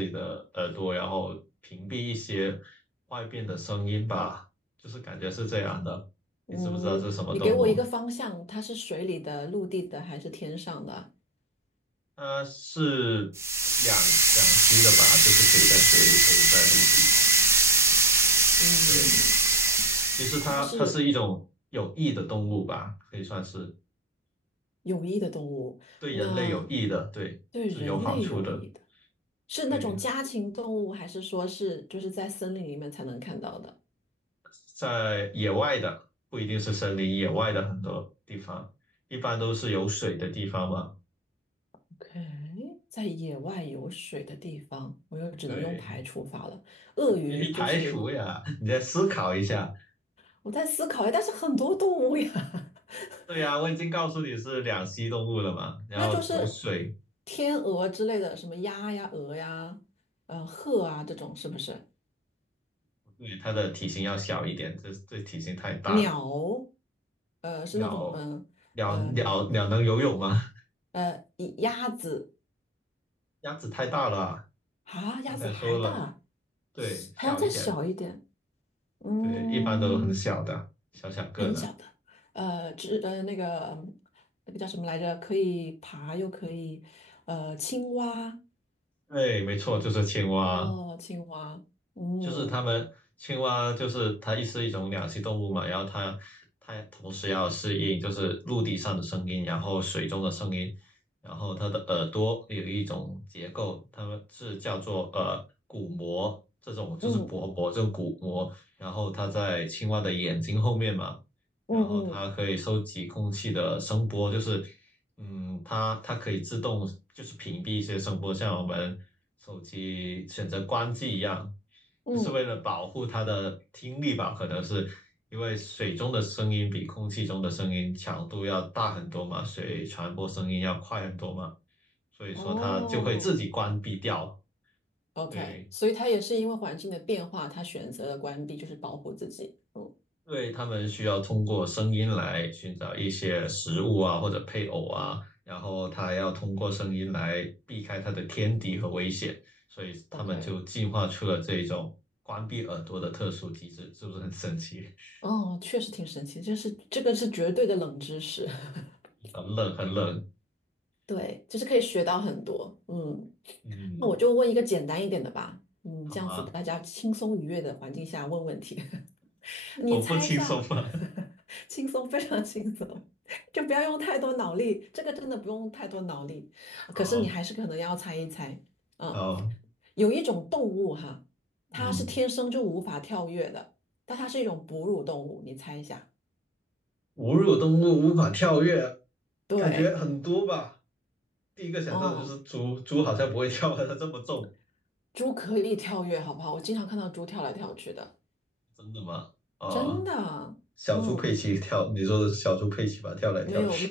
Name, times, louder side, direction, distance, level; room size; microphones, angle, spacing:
voice 1, 0.0-1.4 1.7-2.8 3.1-4.4 4.8-6.0 6.5-7.8 12.2-13.3 13.7-17.1 18.9-19.2 20.1-21.4 21.7-23.7 26.0-27.3 27.7-28.6 29.7-30.0 34.8-36.0 36.3-38.0 38.3-38.6 39.1-40.9 45.5-45.8 47.3-49.7 53.3-56.9 63.2-66.1 67.7-68.2 68.7-70.5 73.4-74.4 75.3-75.9 76.8-77.7 79.2-80.6 81.0-81.6 89.1-90.7 92.2-92.9 93.2-100.7 101.2-105.4 105.7-106.4 106.7-111.2 111.7-114.7 115.2-118.9 119.5-121.5 122.1-125.0 125.3-131.5 132.2-134.3 135.3-135.6 140.3-145.2 145.5-149.3 149.8-151.9 152.3-155.2 159.3-160.2 163.6-164.1 166.2-166.5 169.8-170.9 176.9-177.3 179.1-179.5 181.7-182.0 187.2-188.9 189.6-190.7 191.6-194.5 198.8-199.3 199.6-200.0 200.8-203.9, equal, 10° left, 1.8 m, -30 dB
voice 2, 6.5-7.0 7.3-11.0 18.6-19.4 20.5-20.9 24.8-26.7 27.5-28.7 29.5-33.7 42.0-47.9 50.4-53.5 56.0-56.5 57.3-59.8 60.3-61.8 65.9-66.7 67.4-68.4 68.9-69.4 70.9-72.2 74.9-76.1 76.8-78.2 79.0-80.1 81.4-81.7 82.1-83.9 84.5-88.4 90.4-91.6 92.0-92.6 107.0-107.3 111.7-112.2 122.1-122.4 132.3-133.3 135.2-139.5 139.7-139.9 150.1-150.5 155.2-158.9 161.1-165.6 165.8-169.0 169.4-170.6 171.2-173.0 173.3-178.6 179.0-179.2 180.0-181.2 181.7-183.7 184.1-186.0 189.5-189.8 191.9-192.3 195.1-198.1 199.7-200.5 200.9-201.2 203.4-203.9, left 2 dB, 35° left, 1.0 m, -31 dB
sound 1, 13.4-20.6, right 3 dB, 15° right, 0.7 m, -20 dB
6.6 x 5.2 x 2.8 m
head